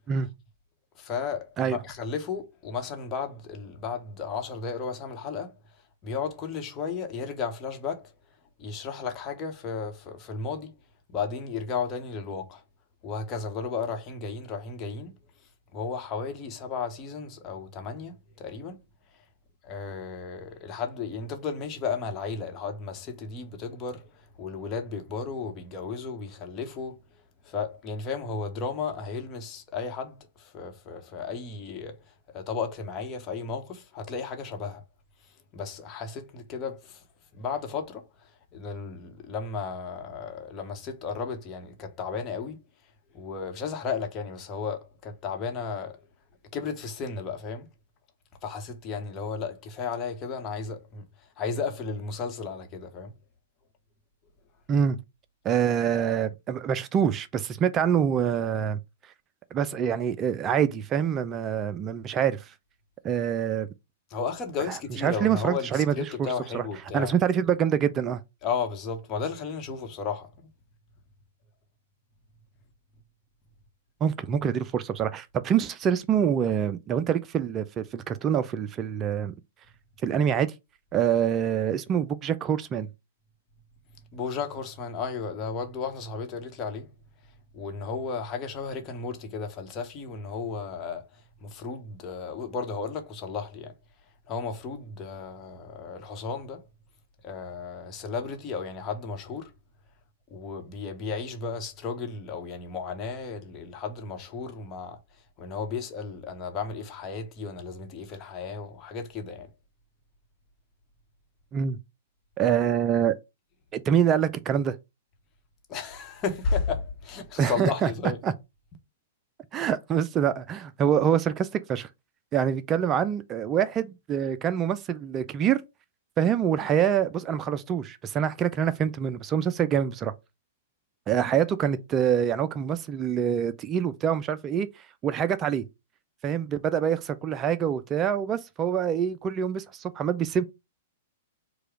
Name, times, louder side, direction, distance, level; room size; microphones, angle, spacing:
voice 1, 0.9-5.5 6.0-8.1 8.6-10.7 11.1-12.6 13.0-15.1 15.7-18.8 19.6-27.0 27.4-32.0 32.3-34.8 35.5-37.0 37.3-42.6 43.1-46.0 46.5-47.7 48.4-53.1 64.1-67.1 68.4-70.5 84.1-86.9 87.5-93.7 94.3-96.7 97.2-99.5 100.3-109.5 115.7-118.2, left 5 dB, 30° left, 1.1 m, -34 dB
voice 2, 55.4-58.8 59.5-62.5 63.0-63.7 65.0-66.1 66.5-66.6 66.9-68.2 74.0-79.4 80.0-80.5 80.9-82.9 111.5-111.8 112.4-113.2 113.7-114.8 117.4-117.9 118.2-118.3 119.5-121.9 122.3-125.6 126.2-130.1 131.1-135.6 136.2-140.5, right 8 dB, 25° right, 0.4 m, -25 dB
4.7 x 2.3 x 4.7 m
figure-of-eight pair, 105°, 0 cm